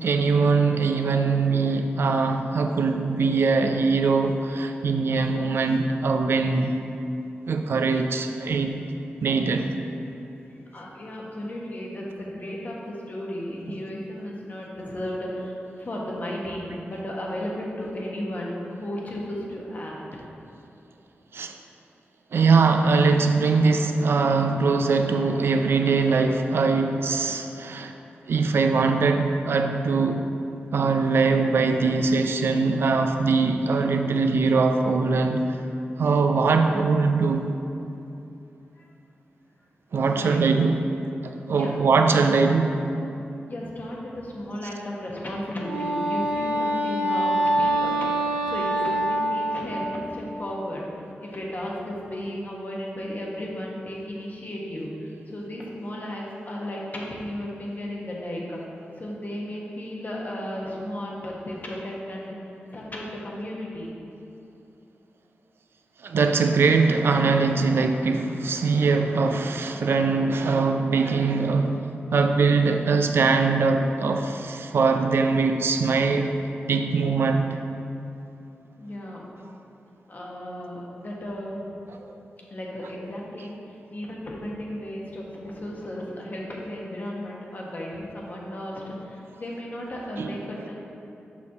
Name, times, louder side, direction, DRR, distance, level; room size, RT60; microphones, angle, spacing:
voice 1, 0.0-6.8 7.5-8.8 9.2-9.7 13.7-13.8 21.3-21.6 22.3-27.9 28.3-30.2 30.7-35.4 36.0-37.5 39.9-40.8 41.2-42.7 66.0-71.8 72.1-76.3 76.7-77.6 81.9-82.0 90.2-90.3, right 4 dB, 75° right, 5 dB, 0.4 m, -22 dB
voice 2, 10.7-20.3 38.8-38.9 40.1-40.4 41.6-41.7 42.1-42.5 43.5-58.6 58.9-63.9 78.8-79.3 80.1-81.8 82.5-90.7, left 1 dB, 45° left, -3 dB, 1.2 m, -34 dB
Wind instrument woodwind instrument, 45.5-50.2, right 1 dB, 45° right, 1.1 m, -25 dB
7.0 x 6.2 x 2.9 m, 2.8 s
wide cardioid pair, 80°, 4 cm